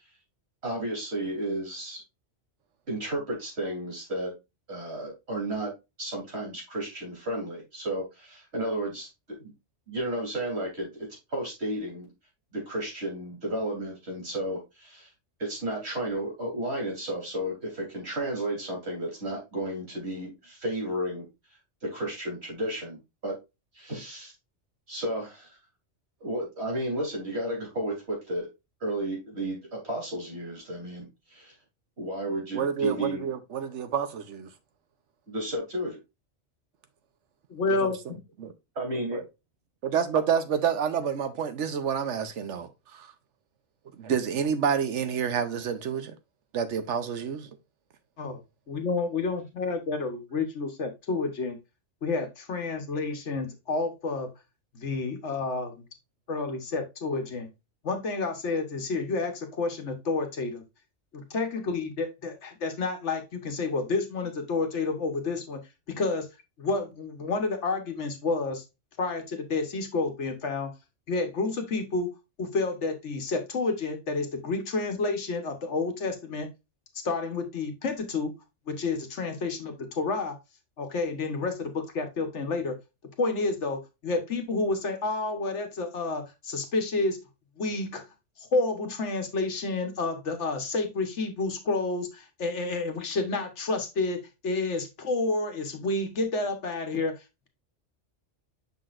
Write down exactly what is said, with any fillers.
obviously is interprets things that uh, are not sometimes Christian friendly. So, in other words, you know what I'm saying? Like it, it's post-dating the Christian development, and so it's not trying to align itself. So if it can translate something that's not going to be favoring the Christian tradition, but so what I mean, listen, you got to go with what the early the apostles used. I mean, why would you? What did the what did the, what did the apostles use? The Septuagint. Well, I mean, but that's but that's but that I know. But my point. This is what I'm asking though. Does anybody in here have the Septuagint that the apostles used? Oh, we don't. We don't have that original Septuagint. We have translations off of the um, early Septuagint. One thing I said is here: you ask a question authoritative. Technically, that, that that's not like you can say, well, this one is authoritative over this one, because what one of the arguments was prior to the Dead Sea Scrolls being found, you had groups of people who felt that the Septuagint, that is the Greek translation of the Old Testament, starting with the Pentateuch, which is the translation of the Torah, okay, and then the rest of the books got filled in later. The point is, though, you had people who would say, oh, well, that's a uh, suspicious, weak, horrible translation of the uh, sacred Hebrew scrolls, and, and we should not trust it. It's poor, it's weak. Get that up out of here.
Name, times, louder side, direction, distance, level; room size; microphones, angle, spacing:
voice 1, 0.6-2.0 2.9-4.3 4.7-9.1 9.4-9.5 9.9-12.1 12.5-15.1 15.4-21.3 21.8-23.4 23.7-24.3 24.9-25.6 26.2-28.5 28.8-31.5 32.0-33.2 35.3-36.0 38.8-39.2, right 1 dB, 60° right, 3.8 m, -33 dB
voice 2, 32.5-34.5 39.1-39.2 39.8-43.1 44.0-46.1 46.5-47.5, right 7 dB, 80° right, 1.2 m, -28 dB
voice 3, 37.5-38.2 48.2-48.4 48.7-51.6 52.0-54.3 54.7-55.8 56.3-57.5 57.8-60.6 61.1-65.6 65.9-66.3 66.6-68.6 69.0-70.7 71.1-72.1 72.4-76.5 76.9-78.3 78.7-80.3 80.8-82.7 83.2-87.2 87.6-88.0 88.4-97.1, left 3 dB, 75° left, 1.5 m, -30 dB
6.8 x 6.0 x 2.5 m
omnidirectional pair, 1.2 m